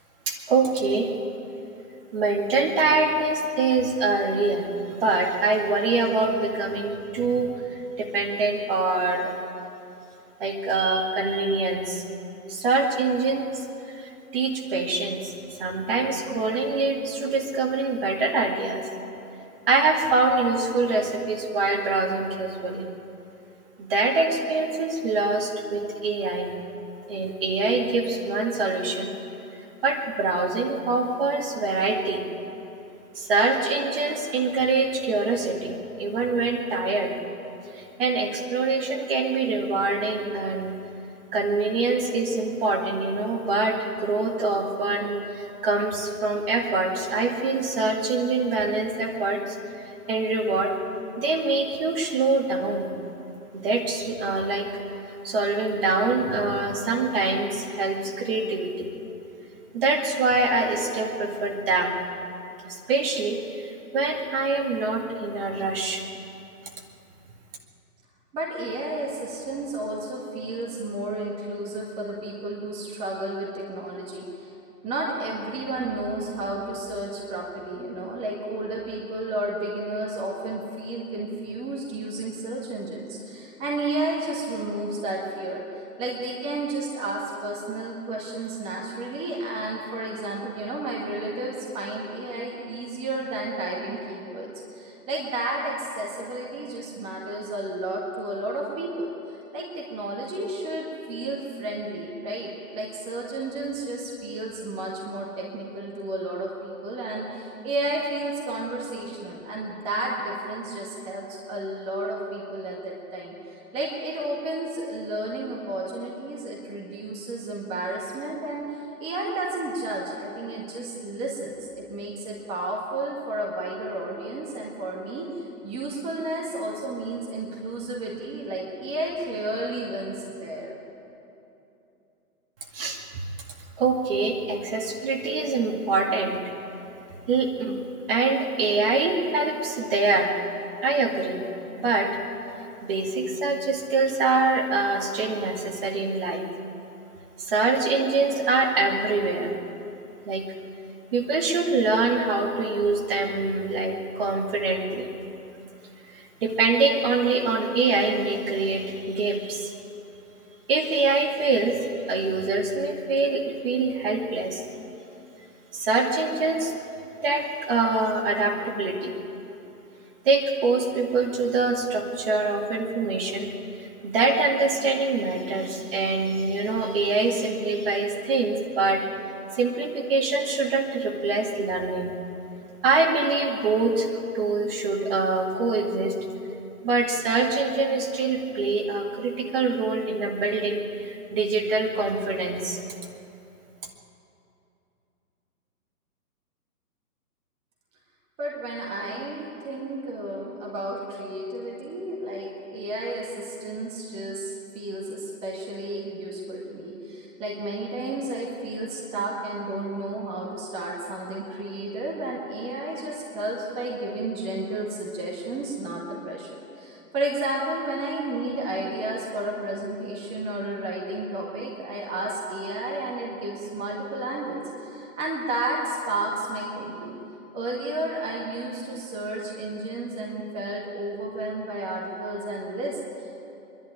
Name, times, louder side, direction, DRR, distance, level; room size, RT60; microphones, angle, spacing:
voice 1, 0.3-1.1 2.1-7.5 8.0-9.4 10.4-12.0 12.5-15.3 15.6-18.8 19.7-22.9 23.8-26.5 27.1-29.1 29.8-32.2 33.2-37.1 37.7-40.8 41.3-50.7 51.2-52.9 53.5-54.9 55.2-58.9 59.7-62.0 62.6-66.0 132.7-133.0 133.8-136.4 137.3-137.8 138.1-140.3 140.8-141.4 141.8-142.1 142.8-146.4 147.4-149.5 150.3-150.4 151.1-155.1 156.1-159.8 160.7-161.8 162.1-164.7 165.7-166.7 167.2-169.2 170.2-173.5 174.0-179.0 179.5-182.1 182.8-184.1 184.3-186.1 186.8-192.8, right 3 dB, 35° right, 3 dB, 2.2 m, -24 dB
voice 2, 68.3-74.5 74.8-130.7 198.4-227.2 227.5-233.3, right 2 dB, 10° right, -2 dB, 1.9 m, -32 dB
26.0 x 11.5 x 9.9 m, 2.8 s
figure-of-eight pair, 140°, 47 cm